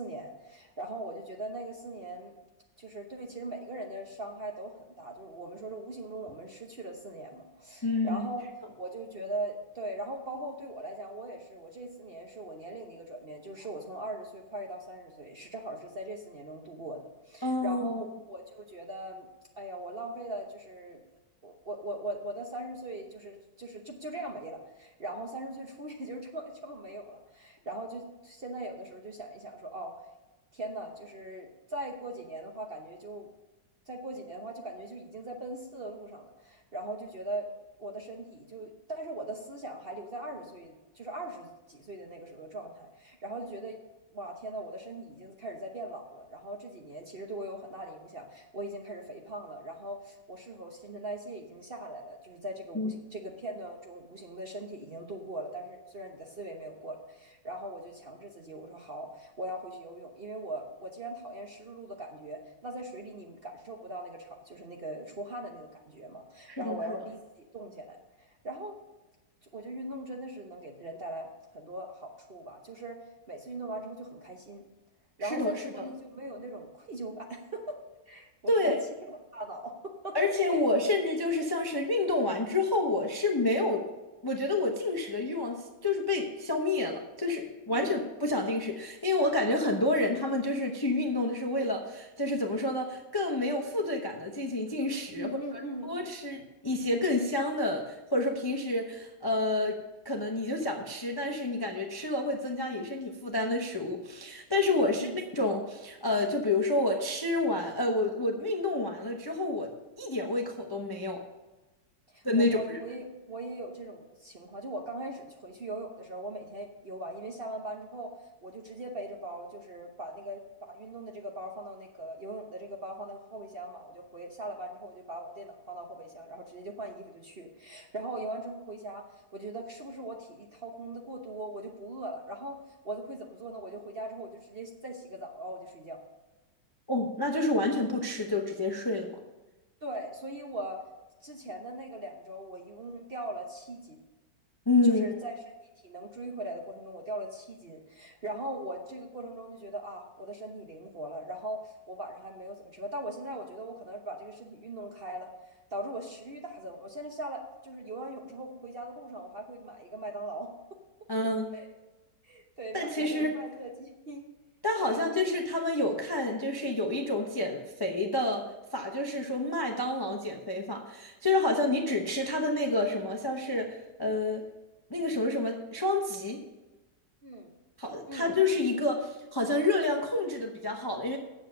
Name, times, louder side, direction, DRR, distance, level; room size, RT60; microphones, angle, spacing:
voice 1, 0.0-2.3 2.8-8.5 8.8-19.3 19.6-21.0 21.4-30.0 30.5-33.3 33.9-37.5 37.8-43.8 44.1-68.7 69.4-73.0 73.3-74.6 75.2-77.8 78.1-78.8 79.1-80.2 80.5-80.6 87.7-87.9 95.2-95.9 104.7-105.2 112.1-118.1 118.4-129.0 129.3-132.6 132.8-136.0 139.8-140.8 141.2-144.0 144.8-145.4 145.8-155.3 155.7-160.5 161.5-161.7 162.2-164.2 164.8-165.3 177.2-177.5 178.1-178.3, right 1 dB, 40° right, 2 dB, 0.9 m, -40 dB
voice 2, 7.8-8.3 17.4-18.0 52.7-52.9 66.5-67.0 75.2-75.5 78.5-78.8 80.1-83.8 84.2-95.3 95.8-99.8 100.0-105.1 105.3-109.7 110.0-111.2 112.2-112.8 136.9-139.2 144.7-145.1 161.1-161.5 162.7-163.3 164.6-168.5 168.7-174.4 174.9-176.4 177.8-181.2, left 2 dB, 20° left, 2 dB, 0.6 m, -29 dB
9.0 x 7.6 x 6.4 m, 1.1 s
omnidirectional pair, 1.9 m